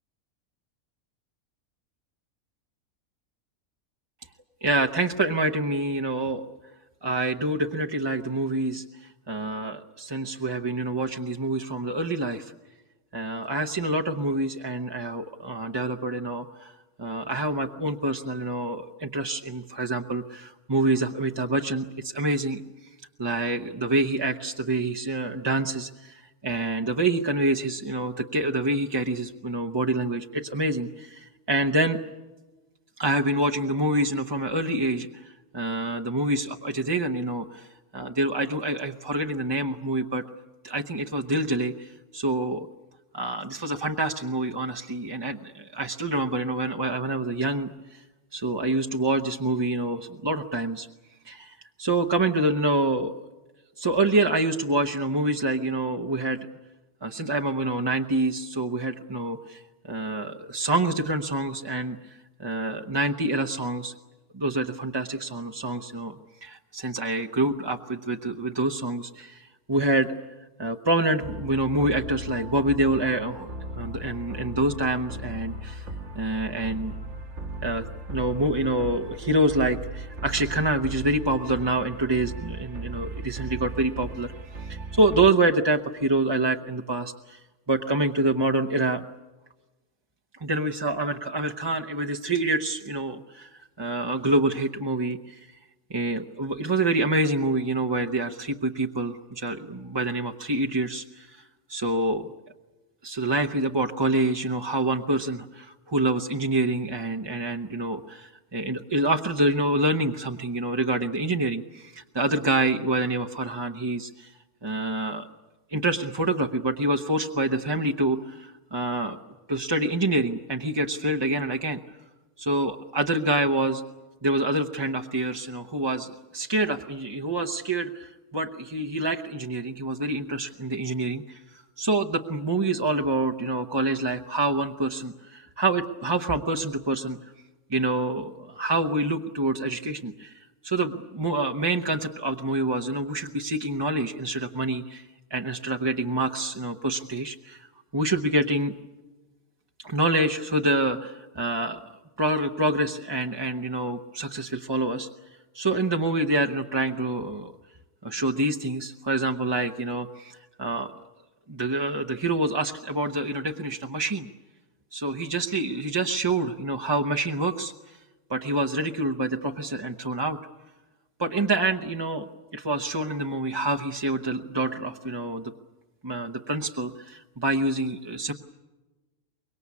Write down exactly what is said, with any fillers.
Yeah, thanks for inviting me. You know, I do definitely like the movies. Uh, since we have been, you know, watching these movies from the early life. Uh, I have seen a lot of movies, and I have uh, developed, you know, uh, I have my own personal, you know, interest in, for example, movies of Amitabh Bachchan. It's amazing, like the way he acts, the way he uh, dances, and the way he conveys his, you know, the ca- the way he carries his, you know, body language. It's amazing. And then I have been watching the movies, you know, from an early age. Uh, the movies of Ajay Devgan, you know, uh, there I do I, I forgetting the name of movie, but I think it was Dil Jale. So uh, this was a fantastic movie, honestly, and I, I still remember, you know, when when I was a young, so I used to watch this movie, you know, a lot of times. So coming to the, you know, so earlier I used to watch, you know, movies like, you know, we had uh, since I'm a, you know, nineties, so we had, you know, uh, songs, different songs, and uh, ninety era songs. Those are the fantastic song, songs, you know. Since I grew up with with with those songs, we had uh, prominent, you know, movie actors like Bobby Deol uh, in in those times, and uh, and uh, you know, mo- you know, heroes like Akshay Khanna, which is very popular now in today's, in, you know, recently got very popular. So those were the type of heroes I liked in the past. But coming to the modern era, then we saw Amir, Amir Khan with his Three Idiots, you know, uh, a global hit movie. Uh, it was a very amazing movie, you know, where there are three people which are by the name of Three Idiots. So, so the life is about college, you know, how one person who loves engineering and and, and you know, and is after the, you know, learning something, you know, regarding the engineering. The other guy by the name of Farhan, he's uh, interested in photography, but he was forced by the family to uh, to study engineering, and he gets failed again and again. So other guy was, there was other friend of theirs, you know, who was scared of engi- who was scared, but he, he liked engineering. He was very interested in the engineering. So the movie is all about, you know, college life, how one person, how it, how from person to person, you know, how we look towards education. So the mo- uh, main concept of the movie was, you know, we should be seeking knowledge instead of money, and instead of getting marks, you know, percentage, we should be getting knowledge, so the uh, prog- progress and and you know, success will follow us. So in the movie they are, you know, trying to uh, show these things. For example, like, you know, uh, the the hero was asked about the, you know, definition of machine. So he justly he just showed, you know, how machine works, but he was ridiculed by the professor and thrown out. But in the end, you know, it was shown in the movie how he saved the daughter of, you know, the uh, the principal by using uh,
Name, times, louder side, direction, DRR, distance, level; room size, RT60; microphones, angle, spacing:
voice 1, 4.6-6.4 7.0-12.5 13.1-16.7 17.0-22.6 23.2-32.0 33.0-37.7 37.9-40.2 40.6-42.7 43.1-48.0 48.3-50.9 51.2-53.2 53.8-56.5 57.0-63.9 64.3-66.1 66.4-70.2 70.6-75.9 76.1-76.9 77.6-84.3 84.6-87.4 87.7-89.0 90.4-93.5 93.8-95.4 95.9-101.4 101.7-102.3 103.0-114.3 114.6-115.3 115.7-119.2 119.5-121.8 122.4-123.8 124.2-137.2 137.7-140.3 140.6-147.7 147.9-148.7 149.8-151.8 152.2-155.1 155.5-157.5 158.0-160.9 161.5-164.3 164.9-168.0 168.3-170.4 171.2-175.5 176.0-178.3, right 2 dB, 25° right, 3 dB, 0.7 m, -27 dB
sound 1, 71.2-85.3, right 1 dB, 55° right, 1.7 m, -37 dB
25.0 x 22.5 x 8.4 m, 1.1 s
omnidirectional pair, 1.5 m